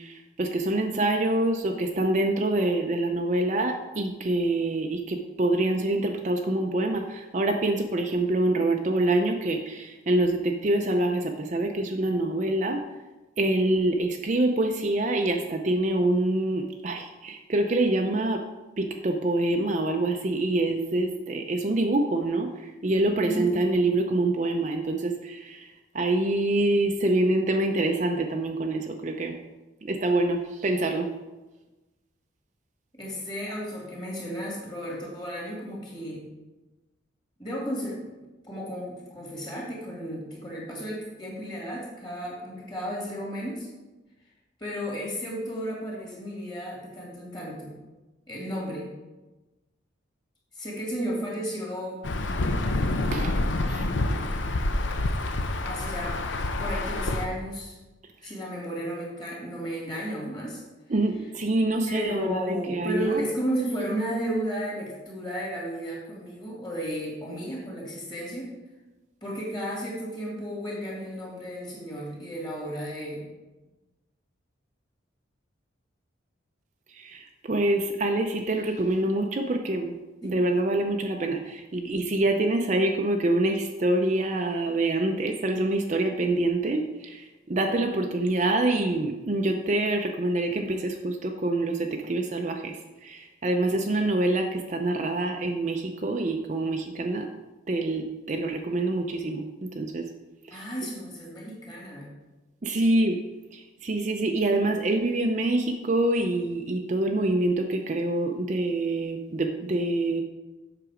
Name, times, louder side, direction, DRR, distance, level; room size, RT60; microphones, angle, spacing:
voice 1, 0.4-12.8 13.4-18.4 18.8-22.5 22.8-25.6 25.9-29.4 29.8-31.1 53.1-53.3 53.7-53.8 60.9-63.1 77.1-77.2 77.5-79.9 80.2-87.2 87.5-92.7 93.1-97.3 97.7-100.1 102.6-103.2 103.8-110.2, right 2 dB, 35° right, 4 dB, 0.5 m, -25 dB
voice 2, 23.2-23.5 33.0-36.2 37.4-38.1 38.4-43.7 44.6-47.7 48.3-48.9 50.6-52.0 52.6-53.3 55.6-56.2 56.6-57.8 58.2-60.6 61.0-61.3 61.9-68.5 69.2-73.3 80.2-80.4 100.5-102.1, equal, 20° left, -4 dB, 2.3 m, -33 dB
Insect / Thunder / Rain, 52.0-57.3, left 2 dB, 65° left, 0.7 m, -27 dB
7.8 x 6.0 x 4.9 m, 1.1 s
head